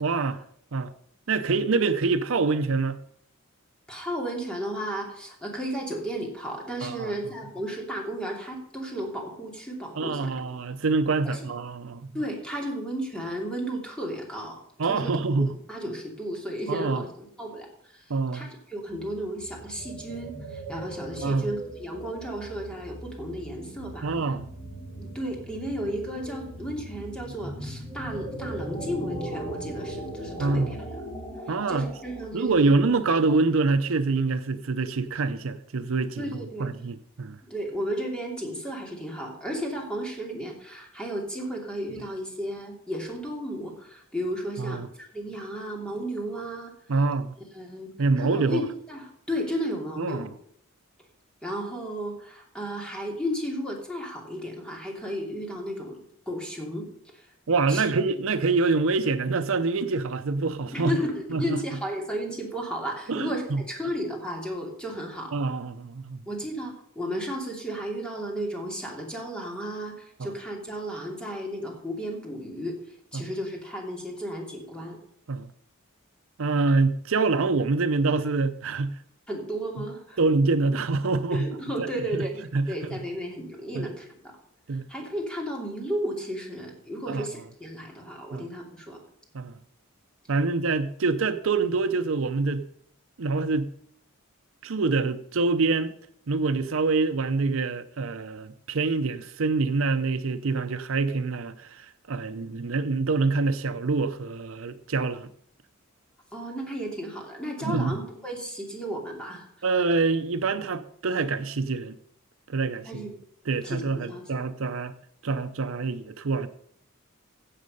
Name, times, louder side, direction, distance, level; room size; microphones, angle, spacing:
voice 1, 0.0-0.4 0.7-0.9 1.3-3.0 6.8-7.2 9.9-12.1 14.8-15.5 16.7-17.0 18.1-18.5 21.2-21.5 24.0-24.5 30.4-30.7 31.5-31.9 32.3-37.4 44.6-44.9 46.9-47.3 48.0-48.6 50.0-50.3 57.5-61.0 61.3-61.6 63.1-63.6 65.3-66.2 70.2-70.3 73.1-73.3 75.3-75.5 76.4-79.0 79.8-79.9 80.2-81.5 81.8-82.3 82.5-83.0 83.7-83.9 84.7-84.9 87.1-87.3 88.3-88.4 89.3-89.6 90.3-92.7 93.2-93.7 94.6-95.9 96.3-105.3 107.6-108.0 109.6-112.0 112.5-113.1 113.5-114.9 115.2-116.5, right 3 dB, 70° right, 0.6 m, -26 dB
voice 2, 3.9-10.3 11.2-11.4 12.1-14.6 14.9-15.1 15.7-18.0 18.3-24.1 25.0-30.8 31.7-32.7 36.2-36.7 37.4-46.7 47.5-47.9 48.2-50.3 51.4-57.3 57.7-57.8 60.7-65.3 66.3-72.8 73.1-75.0 79.3-80.2 81.3-84.1 84.9-89.0 106.3-109.7 112.8-113.2 113.6-114.3, equal, 5° left, 2.7 m, -34 dB
sound 1, 18.9-33.0, right 1 dB, 20° left, 3.5 m, -39 dB
15.5 x 7.5 x 5.4 m
head